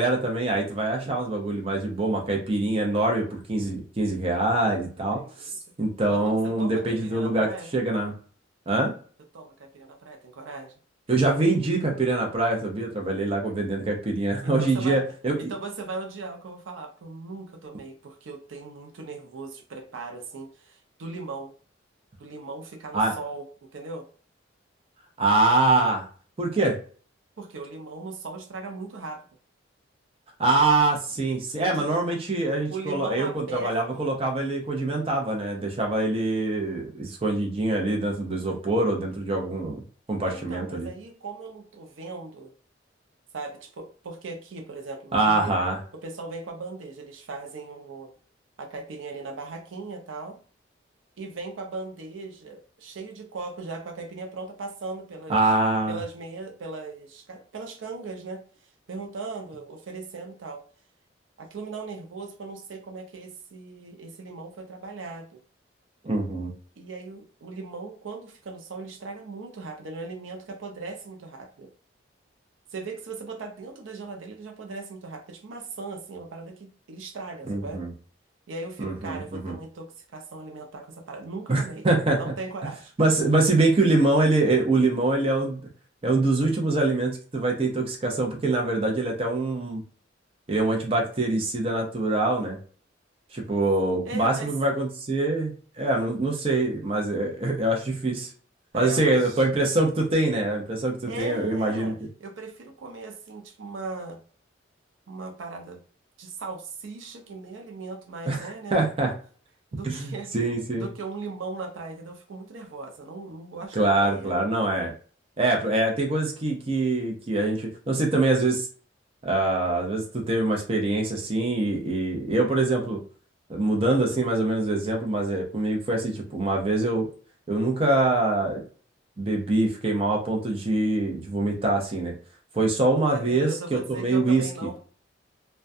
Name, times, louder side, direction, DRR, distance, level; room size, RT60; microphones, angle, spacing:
voice 1, 0.0-5.5 5.8-8.1 8.7-8.9 11.1-15.5 22.9-23.1 25.2-26.0 26.4-26.8 30.4-39.8 40.1-40.9 45.1-45.8 55.3-56.0 66.0-66.5 77.5-77.9 78.8-79.5 81.5-82.2 83.0-85.6 86.0-89.8 90.5-92.6 93.3-98.3 98.7-101.9 108.3-109.1 109.8-110.9 113.7-114.9 115.4-118.7 119.2-123.0 123.5-127.1 127.5-128.6 129.2-132.1 132.5-134.4, right 2 dB, 30° right, 0 dB, 0.5 m, -24 dB
voice 2, 5.1-5.5 6.0-7.7 9.3-10.7 14.4-15.0 15.4-21.5 22.2-23.5 23.7-24.0 27.4-29.2 31.8-32.0 32.7-34.1 40.2-42.5 43.3-45.5 46.0-48.1 48.6-50.4 51.2-55.6 55.9-60.6 61.4-65.4 66.8-71.7 72.7-77.8 78.5-81.8 82.2-82.9 94.1-94.5 98.7-99.4 101.1-104.2 105.1-105.8 106.2-108.8 109.7-110.3 110.8-114.4 133.1-134.8, right 3 dB, 85° right, 4 dB, 0.5 m, -38 dB
2.3 x 2.2 x 2.5 m, 0.42 s
head